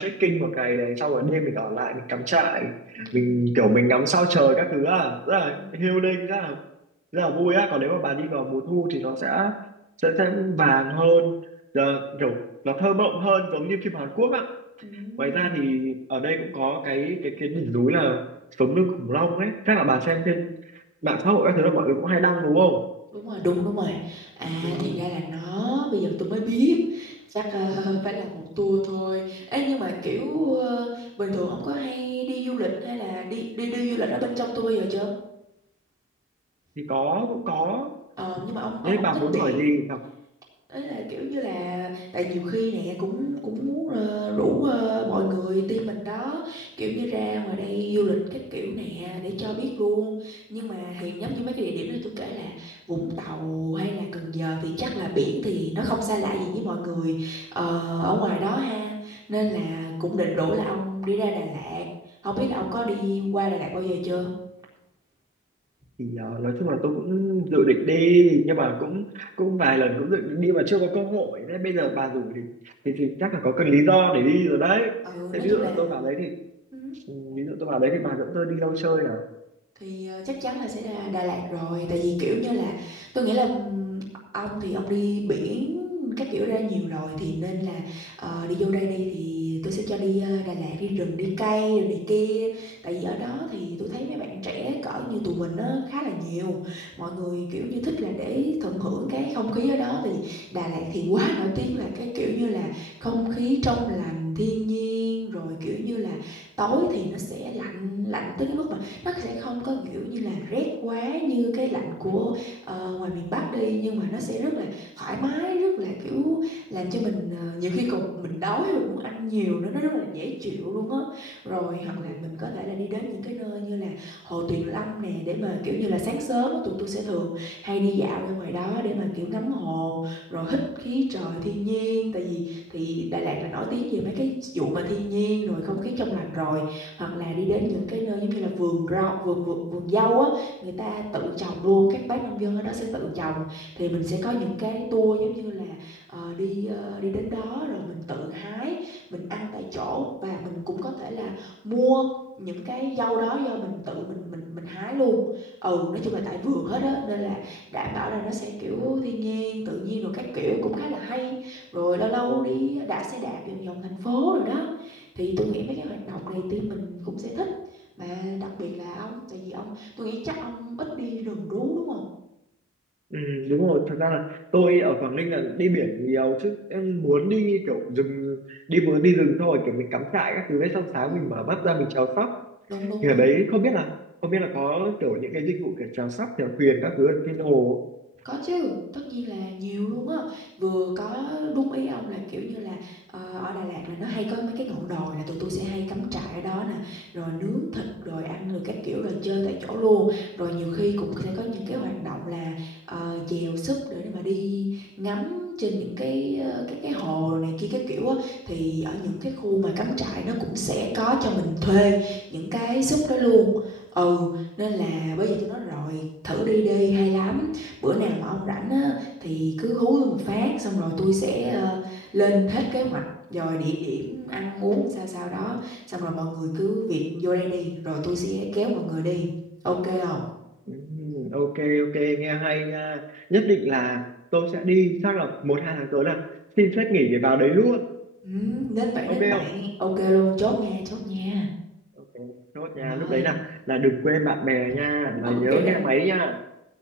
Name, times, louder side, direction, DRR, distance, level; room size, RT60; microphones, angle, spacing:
voice 1, 0.0-6.6 7.1-9.5 10.0-11.3 11.7-12.4 12.6-14.5 15.2-18.2 18.6-20.5 21.0-22.8 24.6-25.0 36.8-37.9 38.8-40.0 66.0-72.5 72.8-74.9 75.3-76.3 77.1-79.2 122.0-122.2 173.1-182.3 183.0-183.9 184.2-187.8 189.9-190.0 230.7-234.0 234.3-236.2 236.6-237.8 239.1-239.5 242.0-243.4 243.7-246.4, right 2 dB, 35° right, 4 dB, 1.4 m, -23 dB
voice 2, 3.0-3.4 5.6-5.9 14.8-15.5 23.1-35.1 38.2-39.7 40.7-61.8 62.2-64.3 75.0-76.0 76.7-77.0 79.8-84.0 84.3-152.1 152.4-167.5 168.0-172.0 181.1-181.4 182.7-183.3 188.2-223.0 223.3-229.3 229.6-230.3 238.2-241.5 242.8-243.4 245.1-245.8, equal, 15° right, -5 dB, 4.1 m, -27 dB
17.0 x 7.3 x 6.0 m, 0.82 s
head